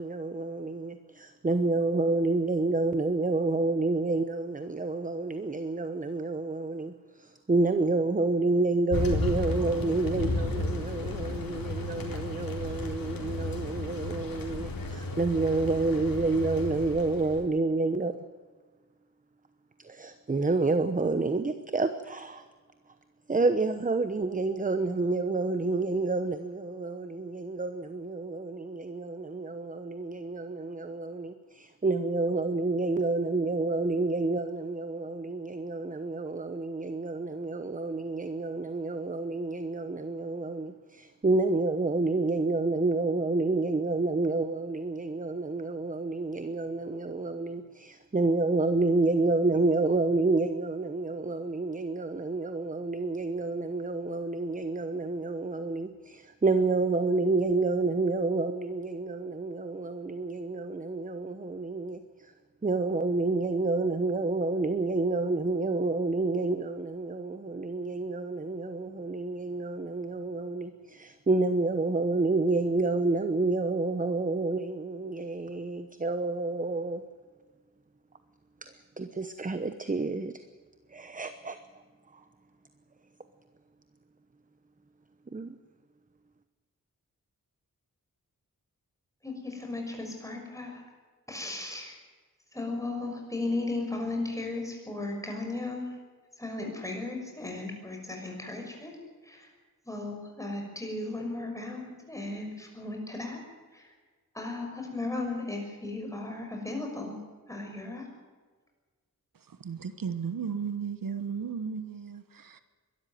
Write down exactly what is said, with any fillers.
Nam yo ho ding ding go, nam yo ho ding ding go, nam yo ho ding ding go, nam yo ho ding, nam yo ho ding ding go, nam yo ho ding ding go, nam yo ho ding ding go, nam yo ho ding ding go, nam yo ho ding ding go, nam yo ho ding ding go, nam yo ho ding ding go, nam yo ho ding ding go, nam yo ho ding ding go, nam yo ho ding ding go, nam yo ho ding Nam yo ho ding ding go, nam yo ho ding ding go, nam yo ho ding ding go, nam yo ho ding ding go, nam yo ho ding ding go, nam yo ho ding ding go, nam yo ho ding, nam yo ho ding ding go, nam yo ho ding ding go, nam yo ho ding ding go, nam yo ho ding ding go, nam yo ho ding, nam yo ho ding ding go, nam yo ho ding ding go, nam yo ho ding ding go, nam yo ho ding ding go, nam yo ho ding ding go, nam yo ho ding, nam yo ho ding ding go, nam yo ho ding ding go, nam yo ho ding ding go, nam yo ho ding yo ho ding ding go, nam yo ho ding ding go, nam yo ho ding ding go, nam yo ho ding ding go, nam yo ho ding ding go, nam yo ho ding, nam yo ho ding ding go, nam yo ho ding ding go. Deepest gratitude. Thank you so much, Miz Barka. So we'll be needing volunteers for Ganya, silent prayers, and words of encouragement. We'll uh, do one more round and flow into that. Uh, Love Marone, if you are available, uh, you're up. I'm thinking,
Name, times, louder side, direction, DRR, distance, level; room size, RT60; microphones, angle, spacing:
voice 1, 0.0-18.2 19.8-22.5 23.3-62.3 62.6-77.0 78.6-80.4 80.9-81.6 82.1-82.2 85.3-85.6, right 3 dB, 25° right, 10 dB, 1.0 m, -29 dB
Thunder, 8.9-17.4, left 2 dB, 80° left, 4.0 m, -33 dB
voice 2, 89.2-90.8 91.3-92.0 92.5-95.9 96.4-99.0 99.2-99.5 99.9-103.4 103.7-103.9 104.3-107.2 107.5-108.1, left 2 dB, 10° left, 1 dB, 6.0 m, -35 dB
voice 3, 109.6-112.6, right 6 dB, 75° right, 11 dB, 1.3 m, -35 dB
22.5 x 13.0 x 9.4 m, 1.4 s
wide cardioid pair, 115°, 34 cm